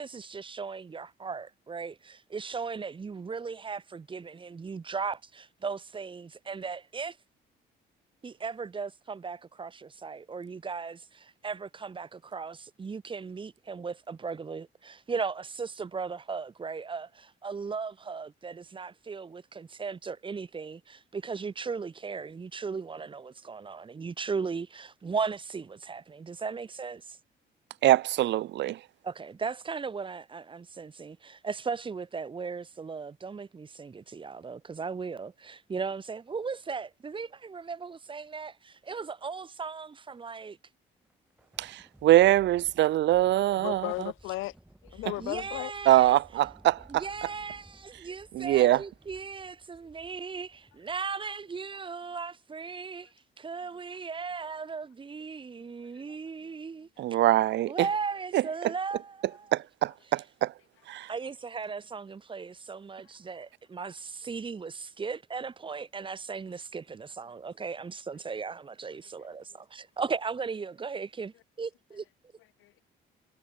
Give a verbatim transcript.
this is just showing your heart, right? It's showing that you really have forgiven him. You dropped those things, and that if he ever does come back across your site, or you guys ever come back across, you can meet him with a brotherly, you know, a sister brother hug, right? A, a love hug that is not filled with contempt or anything, because you truly care and you truly want to know what's going on and you truly want to see what's happening. Does that make sense? Absolutely. Okay, that's kind of what I, I I'm sensing, especially with that "Where's the Love." Don't make me sing it to y'all though, because I will. You know what I'm saying? Who was that? Does anybody remember who sang that? It was an old song from like Where is the Roberta love? Flack. Was that Roberta Flack? Uh, yes, yes. You said yeah. you give to me. Now that you are free, could we ever be? Right. Where is the love? I used to have that song in play so much that my C D would skip at a point, and I sang the skip in the song. Okay, I'm just gonna tell y'all how much I used to love that song. Okay, I'm gonna yield. Go ahead, Kim.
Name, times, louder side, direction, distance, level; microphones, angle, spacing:
voice 1, 0.0-7.2 8.2-27.2 29.0-40.6 45.2-46.2 46.9-53.1 53.4-56.9 57.7-59.5 61.1-72.0, right 5 dB, 25° right, 0.6 m, -37 dB
voice 2, 27.8-28.8 41.6-44.1 45.9-47.0 48.3-48.8 57.0-57.9 58.3-58.4 59.5-60.5 60.9-61.1, right 14 dB, 65° right, 0.4 m, -23 dB
Thunder, 41.0-51.7, right 1 dB, 5° right, 2.6 m, -57 dB
voice 3, 43.6-44.5 44.8-45.7 72.6-72.8, left 18 dB, 85° left, 0.5 m, -35 dB
cardioid pair, 90°, 20 cm